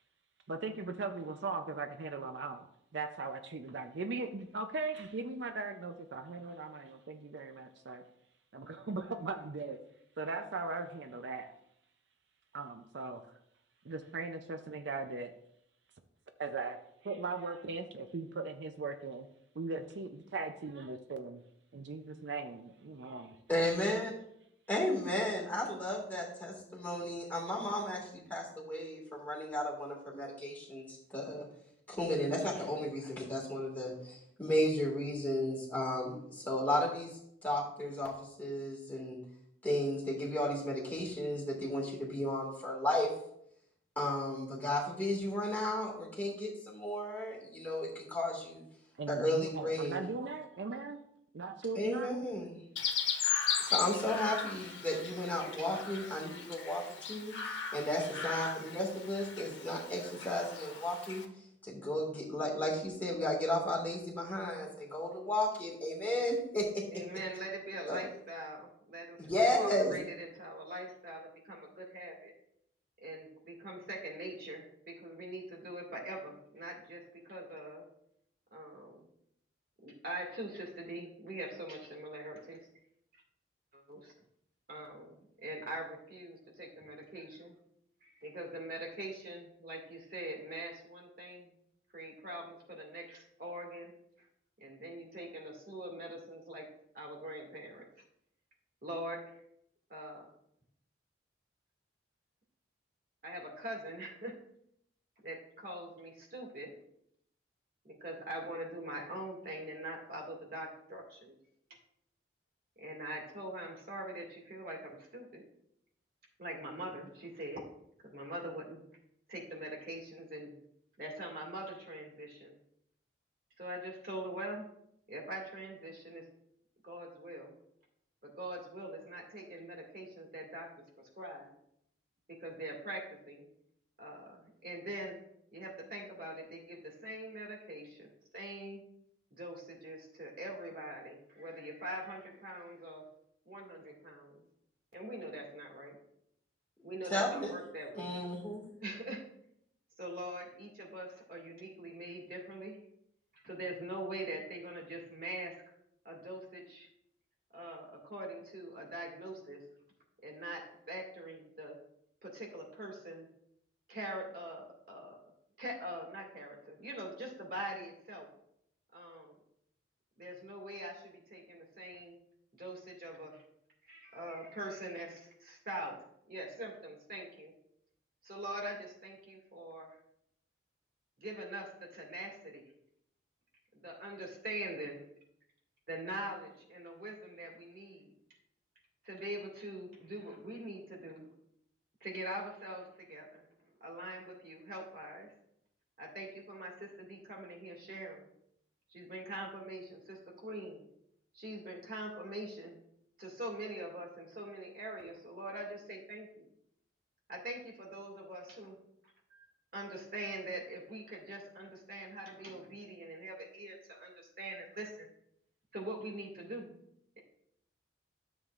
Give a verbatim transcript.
But thank you for telling me what's wrong because I can handle it on my own. That's how I treat the doctor. Give me, okay, give me my diagnosis. I'll handle it on my own. Thank you very much, sir. I'm going about my day. So that's how I handle that. Um, so just praying and trusting in God that as I put my work in, if He put in His work in, we will team, tag team in this thing. In Jesus' name, amen. Amen. Amen. I love that testimony. Um, my mom actually passed away from running out of one of her medications, the Coumadin. That's not the only reason, but that's one of the major reasons. Um, so a lot of these doctors' offices and things, they give you all these medications that they want you to be on for life. Um, but God forbid you run out or can't get some more. You know, it could cause you an early grave. Am I doing that? Amen. Not sure. Amen. So I'm so happy that you went out walking. I need you to go walking too. And that's a sign for the rest of us that's not exercising and walking to go get, like like she said, we got to get off our lazy behinds and go to walking. Amen. Amen. Let it be a lifestyle. Let it be incorporated into our lifestyle and become a good habit and become second nature, because we need to do it forever, not just because of, um, I too, Sister D, we have so much similarities. Um, and I refuse to take the medication because the medication, like you said, masks one thing, create problems for the next organ, and then you're taking a slew of medicines like our grandparents. Lord, uh, I have a cousin that calls me stupid because I want to do my own thing and not follow the doctor's instructions. And I told her, I'm sorry that you feel like I'm stupid, like my mother, she said, because my mother wouldn't take the medications, and that's how my mother transitioned. So I just told her, well, if I transition, it's God's will. But God's will is not taking medications that doctors prescribe because they're practicing. Uh, and then you have to think about it. They give the same medication, same dosages to everybody, whether you're five hundred pounds or one hundred pounds. And we know that's not right. We know that don't work that way. Mm-hmm. So Lord, each of us are uniquely made differently. So there's no way that they're gonna just mask a dosage uh, according to a diagnosis and not factoring the particular person, char- uh, uh, ca- uh, not character, you know, just the body itself. Um, there's no way I should be taking the same dosage of a, a person that's stout. Yeah, symptoms, thank you. So Lord, I just thank you for giving us the tenacity, the understanding, the knowledge, and the wisdom that we need to be able to do what we need to do to get ourselves together, align with you, health-wise. I thank you for my sister D coming in here sharing. She's been confirmation. Sister Queen, she's been confirmation to so many of us in so many areas. So Lord, I just say thank you. I thank you for those of us who understand that if we could just understand how to be obedient and have an ear to understand and listen to what we need to do.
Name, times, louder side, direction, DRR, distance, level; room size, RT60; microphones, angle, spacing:
voice 1, 0.5-2.7 2.9-8.0 8.5-9.8 10.2-11.5 12.5-13.2 13.8-15.3 16.4-19.3 19.6-21.4 21.7-23.4 49.0-51.0 51.3-52.1 53.6-53.8, right 3 dB, 75° right, 8 dB, 0.5 m, -39 dB
voice 2, 23.5-24.1 24.7-31.5 31.9-39.2 39.6-43.1 44.0-48.6 49.1-50.0 51.8-52.6 53.6-61.2 61.6-66.8 67.9-68.0 69.3-69.9 147.1-147.5 148.0-148.6, left 1 dB, 10° left, -3 dB, 1.9 m, -34 dB
Chirp tweet, 52.8-61.3, left 7 dB, 80° left, 1.1 m, -37 dB
voice 3, 55.6-56.0 66.9-72.3 73.0-77.8 78.5-79.0 79.8-82.7 83.7-84.1 84.7-87.5 88.0-91.5 91.9-93.9 94.6-96.7 96.9-97.8 98.8-99.4 99.9-100.3 103.2-104.3 105.2-106.7 107.8-111.3 112.8-115.4 116.4-117.6 118.0-118.8 119.3-120.5 121.0-122.5 123.6-124.6 125.1-126.2 126.8-127.5 128.2-130.7 131.2-131.5 132.4-133.5 134.0-135.2 135.5-138.8 139.3-143.0 143.5-144.3 144.9-146.0 146.8-148.1 148.8-149.2 150.0-152.8 153.3-155.6 156.0-156.9 157.5-159.6 160.2-160.6 160.9-161.8 162.2-163.3 163.9-165.2 165.6-168.3 168.9-169.3 170.2-172.2 172.6-173.4 173.8-175.1 175.4-175.9 176.3-177.5 178.2-180.0 181.2-182.6 183.7-185.0 185.9-188.1 189.0-191.3 192.0-193.4 193.8-195.3 196.0-198.3 198.9-200.8 201.3-202.8 203.2-206.4 207.3-208.8 209.3-209.4 209.7-215.1 215.7-216.7, right 1 dB, 50° right, 0 dB, 2.1 m, -43 dB
13.0 x 7.2 x 2.4 m, 0.73 s
head